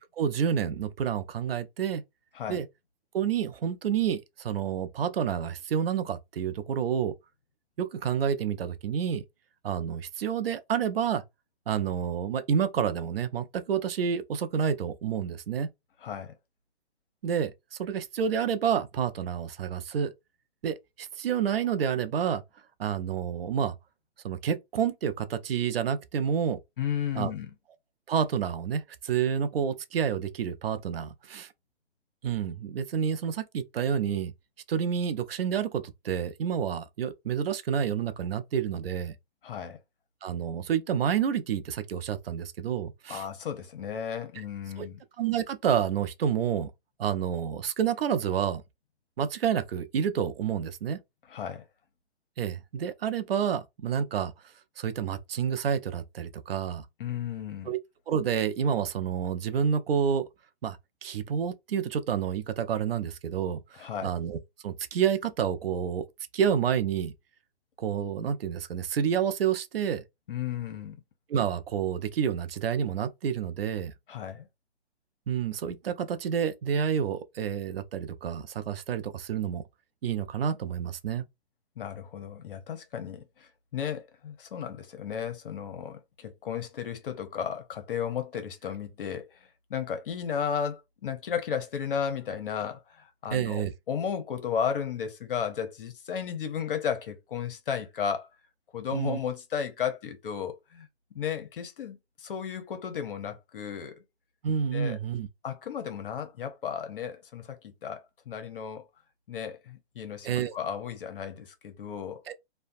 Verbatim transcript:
向こうじゅうねんのプランを考えて、はい。で、ここにほんとにそのパートナーが必要なのかっていうところをよく考えてみた時に、あの、必要であれば、あの、ま、今からでもね、全く私遅くないと思うんですね。はい。で、それが必要であれば、パートナーを探す。で、必要ないのであれば、あの、まあ、その結婚っていう形じゃなくても、うーあ、ん。パートナーをね、普通のこうお付き合いをできるパートナー、うん、別にそのさっき言ったように、独り身、独身であることって、今はよ珍しくない世の中になっているので、はい。あの、そういったマイノリティってさっきおっしゃったんですけど、ああ、そうですね。うーそういったん。考え方の人も、あの、少なからずは間違いなくいると思うんですね。はい。ええ。であれば、ま、なんか、そういったマッチングサイトだったりとか、うーん。そういったところで、今はその自分のこう、ま、希望っていうとちょっとあの言い方があれなんですけど、はい。あの、その付き合い方をこう、付き合う前に、こう、何て言うんですかね、すり合わせをしてうーん。今はこうできるような時代にもなっているので、はい。うん、そういった形で出会いを、ええ、だったりとか、探したりとかするのもいいのかなと思いますね。なるほど。いや、確かに、ね、そうなんですよね。その、結婚してる人とか、家庭を持ってる人を見て、なんかいいな、なキラキラしてるなみたいな、あの、ええええ。思うことはあるんですが、じゃあ実際に自分がじゃあ結婚したいか、子供をうん。持ちたいかっていうと、ね、決してそういうことでもなく、うんうで、んうん。あくまでもなやっぱね、そのさっき言った隣のね、家のええ、芝生は青いじゃないですけど、え。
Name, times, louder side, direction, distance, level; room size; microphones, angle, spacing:
voice 1, 0.2-2.0 2.5-2.7 3.1-7.1 7.8-9.2 9.6-11.2 11.7-15.7 17.2-20.1 20.6-22.4 22.8-23.7 24.2-26.6 27.2-27.3 28.1-31.5 32.2-34.3 34.7-39.1 40.2-43.3 44.8-44.9 45.2-46.7 47.0-48.6 49.2-51.0 52.4-54.3 54.8-56.9 57.7-57.8 58.1-60.3 60.6-64.4 64.6-66.1 66.3-67.1 67.8-70.0 71.3-73.9 75.3-79.6 80.0-81.2 93.3-93.7 98.9-99.2 104.4-105.3 110.2-110.5 112.3-112.4, right 8 dB, 60° right, 0.5 m, -29 dB
voice 2, 16.0-16.3 26.8-27.5 39.4-39.8 43.1-45.0 51.3-51.6 57.0-57.7 63.7-64.1 70.3-71.0 74.1-74.5 81.8-98.3 98.7-100.9 101.1-104.0 104.7-105.0 105.4-108.8 109.3-112.2, left 8 dB, 50° left, 0.8 m, -34 dB
2.5 x 2.2 x 2.5 m
hypercardioid pair, 145°, 34 cm